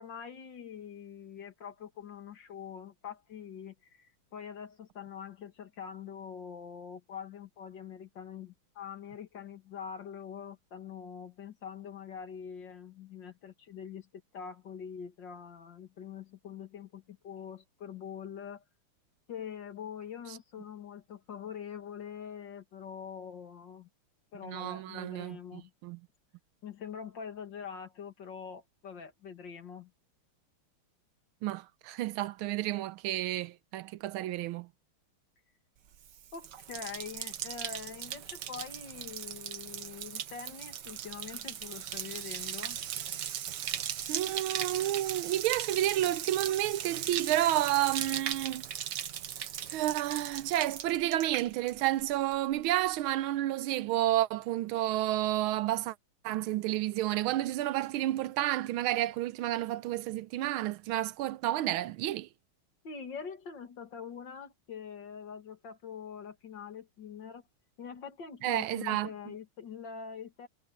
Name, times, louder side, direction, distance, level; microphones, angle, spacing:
voice 1, 0.0-18.6 19.3-23.9 24.3-25.7 26.6-29.9 36.3-42.8 62.8-67.4 67.8-70.5, left 7 dB, 60° left, 2.6 m, -44 dB
voice 2, 24.4-26.0 31.4-34.7 44.1-48.6 49.7-55.9 56.2-62.3 68.4-69.3, right 14 dB, 85° right, 1.5 m, -30 dB
Bathtub (filling or washing), 35.9-52.0 52.3-52.8, right 10 dB, 60° right, 1.5 m, -38 dB
omnidirectional pair, 2.3 m